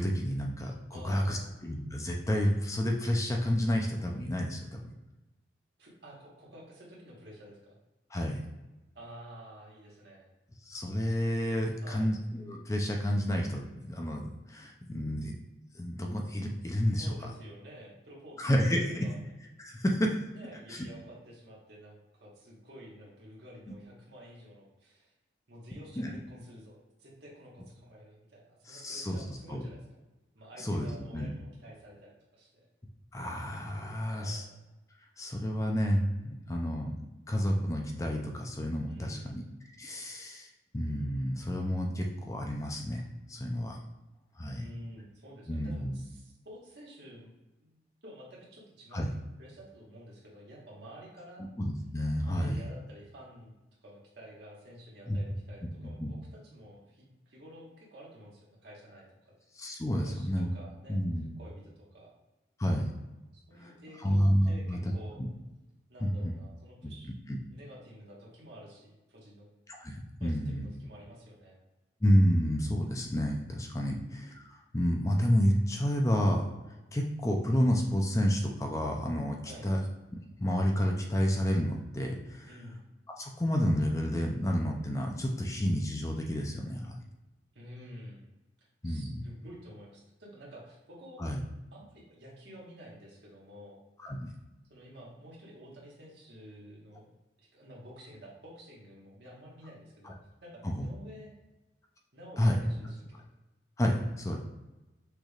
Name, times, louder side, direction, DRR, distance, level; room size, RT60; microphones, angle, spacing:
voice 1, 0.0-4.8 8.1-8.4 10.6-15.4 15.7-17.1 18.4-19.1 19.6-20.1 20.7-20.9 26.0-26.1 28.7-29.2 29.5-29.6 30.6-31.3 33.1-34.5 35.2-36.9 37.3-39.4 39.8-40.5 40.7-43.8 44.4-44.6 45.5-46.0 48.9-49.1 51.6-52.5 55.1-55.2 56.0-56.1 59.6-60.5 60.9-61.3 62.6-62.9 63.6-63.7 64.0-64.8 65.2-65.3 66.0-66.3 67.3-67.4 69.7-70.7 72.0-76.4 76.9-79.8 80.1-82.5 83.1-86.9 88.8-89.2 91.2-91.4 94.0-94.2 100.0-100.1 100.6-100.9 102.4-102.6 103.8-104.4, equal, 15° left, 1 dB, 0.5 m, -30 dB
voice 2, 0.9-1.5 5.8-7.8 8.9-10.3 11.8-12.1 16.9-18.6 19.0-19.2 20.3-25.1 25.5-29.8 30.3-32.7 34.1-34.6 38.9-39.4 44.5-49.0 49.4-51.4 52.2-53.5 53.8-59.3 60.0-61.0 61.4-62.1 63.3-65.2 65.9-67.1 67.5-69.5 70.2-71.6 73.9-74.2 79.4-79.7 82.5-82.8 87.5-88.2 88.6-91.2 91.7-93.8 94.7-97.1 97.4-101.3 102.1-103.2, equal, 70° right, -4 dB, 1.5 m, -50 dB
6.3 x 3.3 x 2.4 m, 1.1 s
head